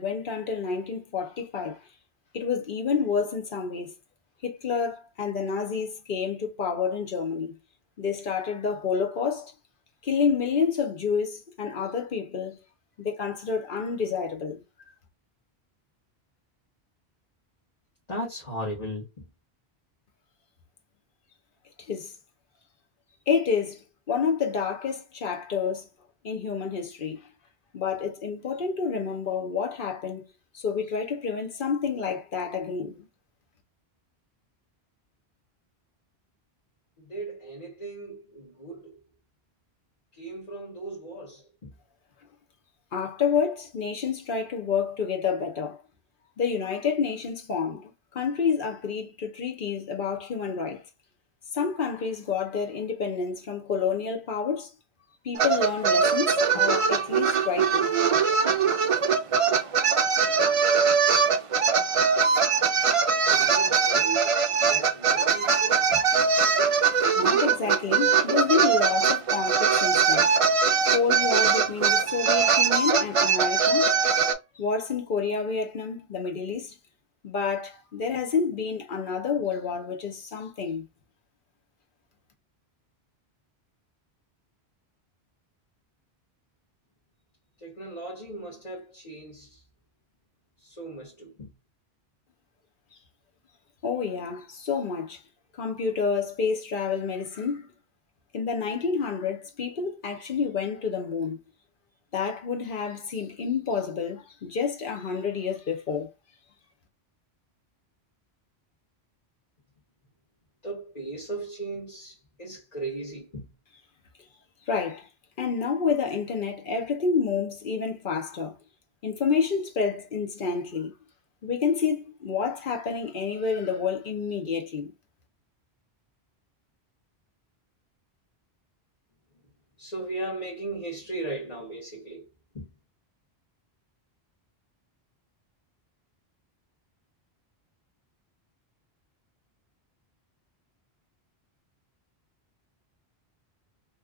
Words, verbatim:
went until nineteen forty-five. It was even worse in some ways. Hitler and the Nazis came to power in Germany. They started the Holocaust, killing millions of Jews and other people they considered undesirable. That's horrible. It is It is one of the darkest chapters in human history, but it's important to remember what happened so we try to prevent something like that again. Did anything good came from those wars? Afterwards, nations tried to work together better. The United Nations formed. Countries agreed to treaties about human rights. Some countries got their independence from colonial powers. People learned lessons, or at least tried to. Not exactly. There's been lots of conflict since then. Cold War between the Soviet Union and America, wars in Korea, Vietnam, the Middle East, but there hasn't been another world war, which is something. Technology must have changed so much too. Oh, yeah, so much. Computers, space travel, medicine. In the nineteen hundreds, people actually went to the moon. That would have seemed impossible just a hundred years before. The pace of change is crazy. Right. And now with the internet, everything moves even faster. Information spreads instantly. We can see what's happening anywhere in the world immediately. So we are making history right now, basically.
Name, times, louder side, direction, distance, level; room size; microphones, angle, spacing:
voice 1, 0.0-1.8 2.3-3.9 4.4-7.6 8.0-9.5 10.0-12.6 13.0-14.6 21.8-22.1 23.3-25.8 26.2-27.3 27.7-30.3 30.5-33.1 42.9-45.8 46.4-50.8 51.5-54.7 55.2-57.9 67.1-70.3 70.9-73.9 74.6-76.7 77.2-80.9 93.8-95.2 95.6-97.7 98.3-101.4 102.1-106.1 114.7-115.1 115.4-118.6 119.0-121.0 121.4-124.9, left 5 dB, 55° left, 0.9 m, -29 dB
voice 2, 18.1-19.0 37.1-39.0 40.2-41.7 63.2-64.4 64.7-66.0 87.6-89.6 90.6-91.5 110.6-113.4 129.8-132.2 132.5-132.6, right 2 dB, 40° left, 1.3 m, -37 dB
sound 1, 55.3-74.3, right 6 dB, 45° right, 0.4 m, -22 dB
2.9 x 2.3 x 3.5 m
omnidirectional pair, 1.1 m